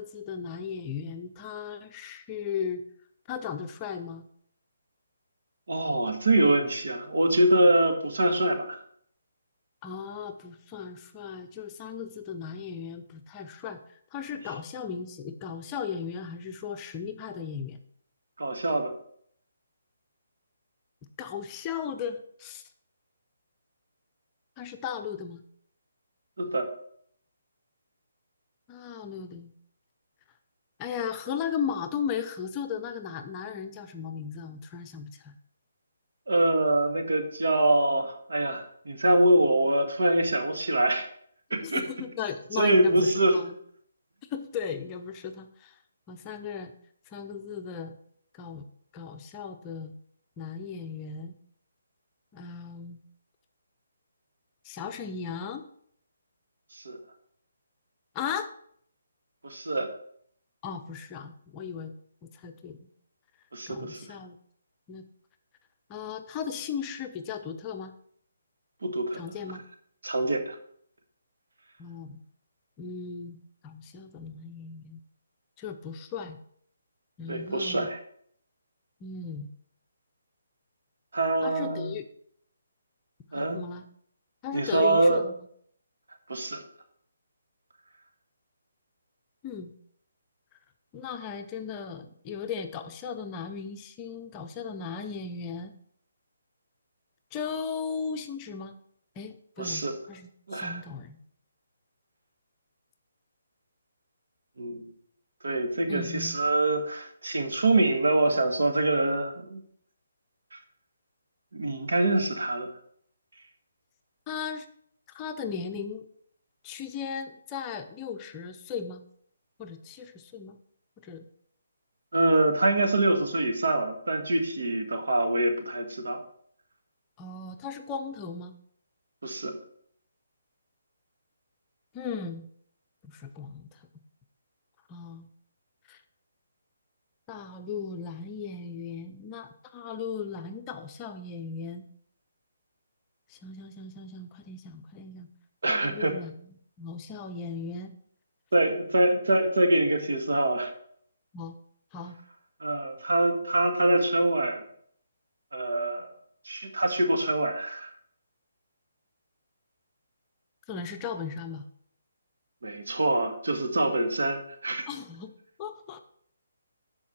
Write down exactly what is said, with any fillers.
字的男演员，他是他长得帅吗？哦，这个问题啊，我觉得不算帅吧。啊，不算帅，就是三个字的男演员不太帅。他是搞笑明星、搞笑演员，还是说实力派的演员？搞笑的。搞笑的，他是大陆的吗？是的。大陆的。哎呀，和那个马冬梅合作的那个男男人叫什么名字啊？我突然想不起来。呃，那个叫，哎呀，你这样问我，我突然也想不起来。那所以那应该不是不是。他。对，应该不是他。啊，三个人，三个字的搞搞笑的男演员，嗯，小沈阳是。啊？不是。哦，不是啊，我以为我猜对了。不是不是。搞笑，那啊、他的姓氏比较独特吗？不独特。常见吗？常见的。哦，嗯，搞笑的男演员就是不帅，对，然后不帅。嗯，他是德他，语，他怎么嗯，了？他是你德云社的吗？说不是。嗯，那还真的有点搞笑的男明星，搞笑的男演员，周星驰吗？哎，不对，不是。他是香港人。嗯，对，这个其实嗯，挺出名的，我想说这个人你应该认识他的。他他的年龄区间在六十岁吗？或者七十岁吗？或者呃，他应该是六十岁以上，但具体的话我也不太知道。哦，他是光头吗？不是。嗯，不是光头啊。大陆男演员，那大陆男搞笑演员，想想想想想，快点想，快点想，大陆男搞笑演员，再再再再给你一个提示哈。好，好，呃，他他他在春晚，呃，去他去过春晚。可能是赵本山吧。没错，就是赵本山。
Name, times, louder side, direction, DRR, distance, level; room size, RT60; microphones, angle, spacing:
voice 1, 0.0-2.8 3.3-4.2 9.8-17.8 21.2-22.6 24.6-25.4 28.7-29.5 30.8-35.3 41.6-43.5 44.3-45.8 46.1-46.7 47.1-48.0 48.3-48.6 48.9-50.0 50.4-51.3 52.3-53.0 54.6-55.7 58.1-58.5 60.6-61.9 62.2-62.9 63.7-64.4 64.9-65.0 65.9-67.9 69.1-69.6 71.8-72.2 72.8-73.4 73.6-75.0 75.6-76.4 77.2-77.9 79.0-79.5 81.4-82.0 83.3-83.8 84.4-85.3 89.4-89.7 90.9-95.7 97.3-98.8 99.2-101.2 105.9-106.4 114.3-114.7 115.1-116.1 116.6-119.0 119.6-120.6 121.0-121.3 127.2-128.5 131.9-132.5 133.0-133.8 134.9-135.3 135.9-136.0 137.3-141.8 143.3-145.3 145.7-147.9 151.3-151.6 151.9-152.2 160.7-161.6 164.9-166.0, left 6 dB, 20° left, 6 dB, 0.6 m, -36 dB
voice 2, 5.7-8.8 18.4-18.9 26.4-26.7 36.3-41.1 41.5-41.8 42.5-43.4 56.7-57.0 59.4-59.9 63.5-64.0 68.8-69.2 70.0-70.6 77.3-78.0 81.1-81.9 83.3-83.6 84.5-85.2 86.3-86.6 99.6-100.0 100.5-100.8 104.6-104.9 105.4-109.6 110.5-110.6 111.5-112.7 122.1-126.2 129.2-129.5 145.6-146.1 148.5-150.7 152.6-154.6 155.5-156.1 156.4-157.9 162.6-164.9, right 1 dB, 85° right, 4 dB, 1.6 m, -25 dB
12.0 x 4.7 x 4.3 m, 0.64 s
hypercardioid pair, 160°, 0 cm